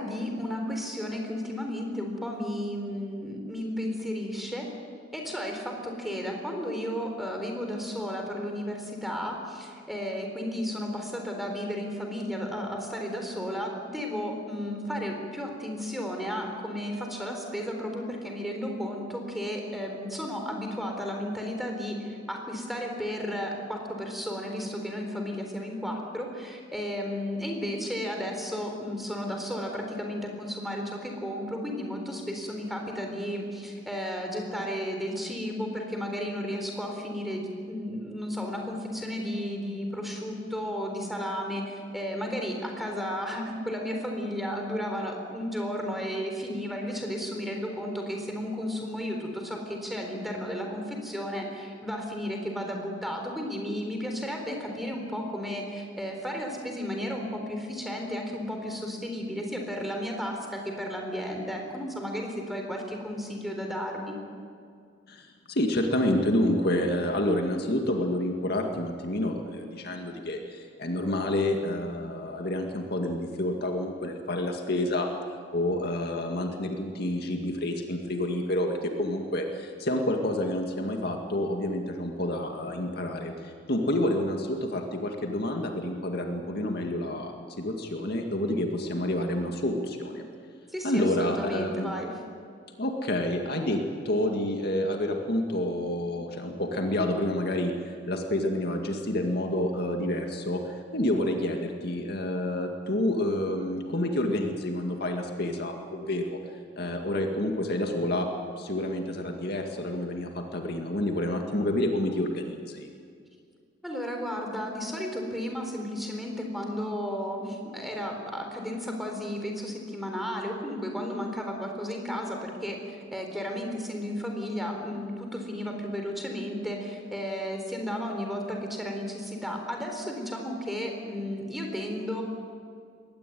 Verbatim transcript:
di una questione che ultimamente un po' mi, mi impensierisce, e cioè il fatto che da quando io eh, vivo da sola per l'università, eh, quindi sono passata da vivere in famiglia a, a stare da sola, devo mh, fare più attenzione a come faccio la spesa, proprio perché mi rendo conto che eh, sono abituata alla mentalità di acquistare per quattro persone, visto che noi in famiglia siamo in quattro, ehm, e invece adesso mh, sono da sola praticamente a consumare ciò che compro, quindi molto spesso mi capita di eh, gettare del cibo perché magari non riesco a finire, non so, una confezione di, di prosciutto o di salame, eh, magari a casa con la mia famiglia durava un giorno e finiva, invece adesso mi rendo conto che se non consumo io tutto ciò che c'è all'interno della confezione va a finire che vada buttato, quindi mi, mi piacerebbe capire un po' come eh, fare la spesa in maniera un po' più efficiente e anche un po' più sostenibile, sia per la mia tasca che per l'ambiente. Ecco, non so, magari se tu hai qualche consiglio da darmi. Sì, certamente. Dunque, eh, allora, innanzitutto voglio rincuorarti un attimino eh, dicendoti che è normale eh, avere anche un po' delle difficoltà comunque nel fare la spesa o eh, mantenere tutti i cibi freschi in frigorifero, perché comunque se è un qualcosa che non si è mai fatto, ovviamente c'è un po' da imparare. Dunque, io volevo innanzitutto farti qualche domanda per inquadrare un pochino meglio la situazione, dopodiché possiamo arrivare a una soluzione. Sì, sì, Allora, assolutamente, vai. ehm, ok, hai detto di eh, aver appunto, cioè un po' cambiato, prima magari la spesa veniva gestita in modo eh, diverso, quindi io vorrei chiederti, eh, tu eh, come ti organizzi quando fai la spesa? Ovvero, eh, ora che comunque sei da sola, sicuramente sarà diverso da come veniva fatta prima, quindi vorrei un attimo capire come ti organizzi. Allora, guarda, di solito prima semplicemente quando era a cadenza quasi, penso, settimanale, o comunque quando mancava qualcosa in casa, perché eh, chiaramente essendo in famiglia mh, tutto finiva più velocemente, eh, si andava ogni volta che c'era necessità. Adesso diciamo che mh, io tendo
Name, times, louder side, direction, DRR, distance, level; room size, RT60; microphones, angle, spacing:
voice 1, 0.0-4.7 5.1-64.2 90.7-92.1 113.8-122.8 123.1-132.2, equal, ahead, 2 dB, 4.0 m, -33 dB
voice 2, 65.1-75.1 75.5-90.3 90.8-91.9 92.8-106.4 106.8-108.3 108.6-112.9, left 1 dB, 55° left, 3 dB, 2.1 m, -29 dB
22.0 x 18.0 x 9.3 m, 2.2 s
head